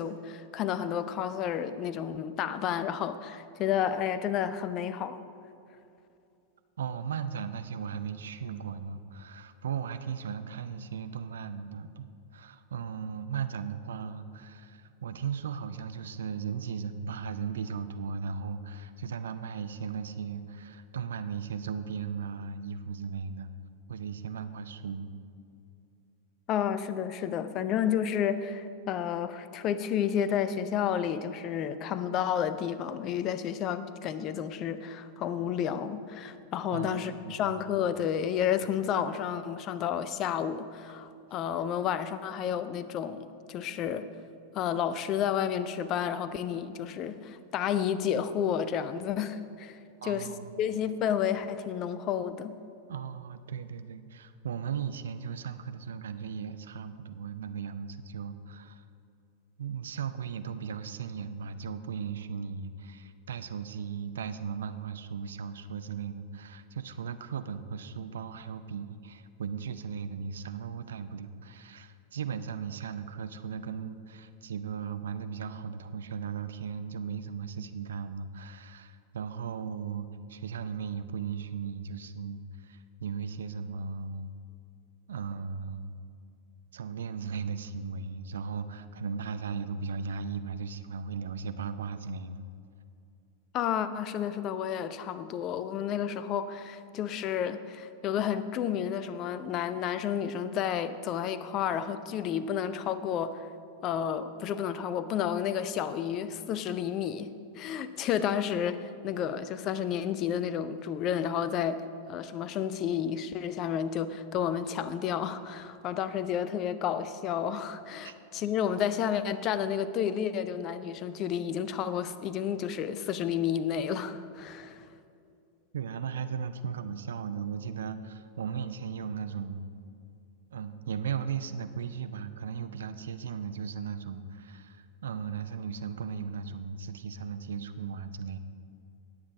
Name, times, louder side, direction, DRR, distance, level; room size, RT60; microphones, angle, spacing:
voice 1, 0.0-5.2 26.5-44.1 44.5-50.3 50.6-52.5 93.5-103.4 103.8-107.3 107.5-111.8 112.1-124.9, left 9 dB, 35° left, 13 dB, 0.5 m, -31 dB
voice 2, 6.8-23.5 23.9-25.1 36.7-37.6 38.6-38.7 50.0-50.7 52.9-58.8 59.6-84.3 85.1-85.9 86.7-92.4 118.0-118.2 125.7-129.7 130.5-138.4, right 6 dB, 65° right, 11 dB, 0.5 m, -37 dB
18.5 x 7.3 x 3.5 m, 2.6 s
figure-of-eight pair, 90°, 0 cm